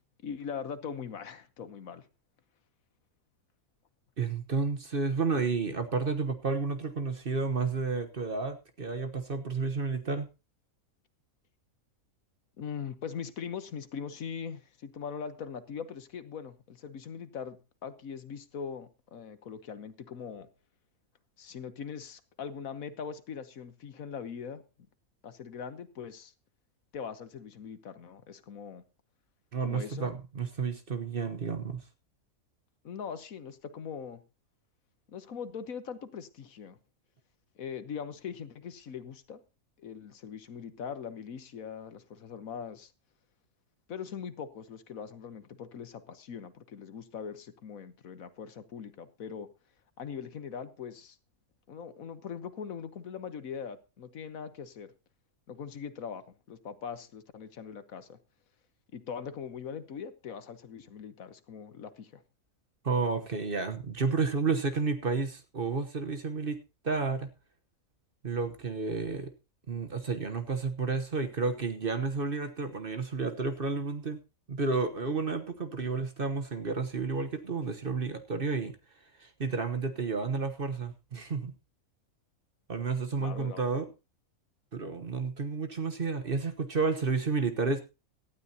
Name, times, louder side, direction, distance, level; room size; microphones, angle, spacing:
voice 1, 0.2-2.1 12.6-20.5 21.4-24.6 25.2-26.3 26.9-28.8 29.6-30.1 32.8-34.2 35.1-36.8 37.6-39.4 39.8-42.9 43.9-49.5 50.0-51.2 51.7-54.9 55.5-58.2 58.9-62.2 83.2-83.6, left 7 dB, 70° left, 1.5 m, -41 dB
voice 2, 4.2-10.3 29.5-31.8 62.8-66.6 66.8-67.3 68.2-69.3 69.7-74.2 74.5-78.8 79.2-81.5 82.7-83.9 84.7-87.8, right 4 dB, 40° right, 1.2 m, -31 dB
18.0 x 12.0 x 2.9 m
omnidirectional pair, 1.5 m